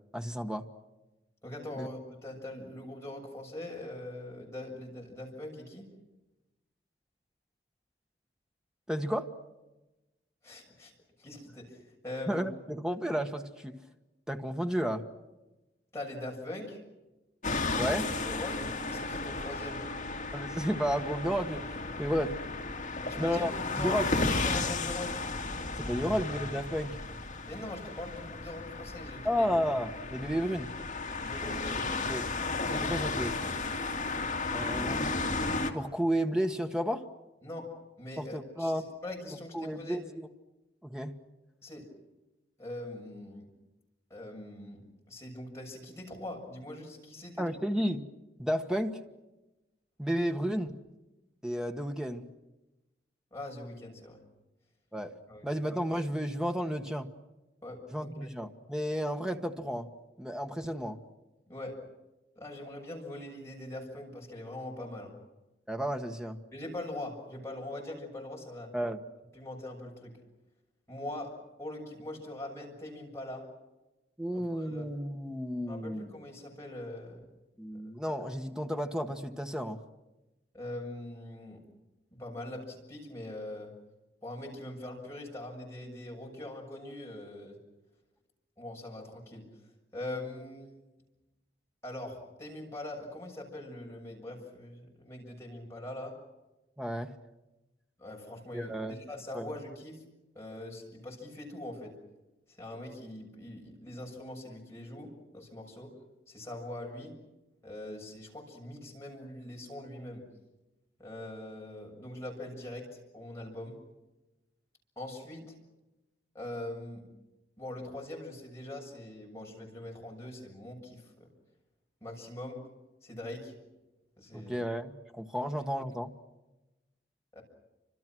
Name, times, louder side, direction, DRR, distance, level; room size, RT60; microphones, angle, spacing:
voice 1, 0.1-0.7 1.8-1.9 8.9-9.3 12.3-13.8 14.3-15.0 17.7-18.1 20.3-21.6 22.0-22.4 23.2-23.5 23.8-24.3 25.8-26.9 29.2-30.7 32.1-32.3 32.6-33.4 34.5-35.1 35.7-37.1 38.2-38.8 39.5-40.3 40.8-41.2 47.4-48.0 48.4-49.0 50.0-50.7 51.4-52.3 54.9-55.1 55.4-57.1 57.9-59.9 60.2-61.0 65.7-66.4 68.7-69.0 74.2-76.1 77.6-79.8 96.8-97.2 98.5-99.0 99.3-99.5 124.3-126.1, equal, 5° right, 5 dB, 1.4 m, -32 dB
voice 2, 1.4-5.9 10.4-10.9 11.2-12.5 15.9-16.8 17.8-18.0 18.2-19.9 23.0-23.4 23.7-25.2 27.5-29.5 31.2-31.9 37.4-40.0 41.6-41.9 42.6-43.5 44.1-47.6 53.3-54.2 55.3-55.5 57.6-58.3 61.5-61.9 62.4-65.2 66.5-68.7 69.3-70.2 70.9-73.5 74.3-74.9 75.7-77.3 80.5-81.6 82.1-83.8 84.2-87.6 88.6-89.5 89.9-90.8 91.8-96.2 98.0-100.0 100.3-102.0 102.5-106.0 106.3-107.2 107.6-110.2 111.0-113.8 115.0-115.6 116.3-117.1 117.6-121.3 122.0-122.6 123.0-123.6 124.2-124.6 127.3-127.4, left 1 dB, 15° left, -1 dB, 7.1 m, -42 dB
sound 1, 17.4-35.7, left 3 dB, 45° left, 2.5 m, -34 dB
30.0 x 26.5 x 6.2 m, 1.0 s
head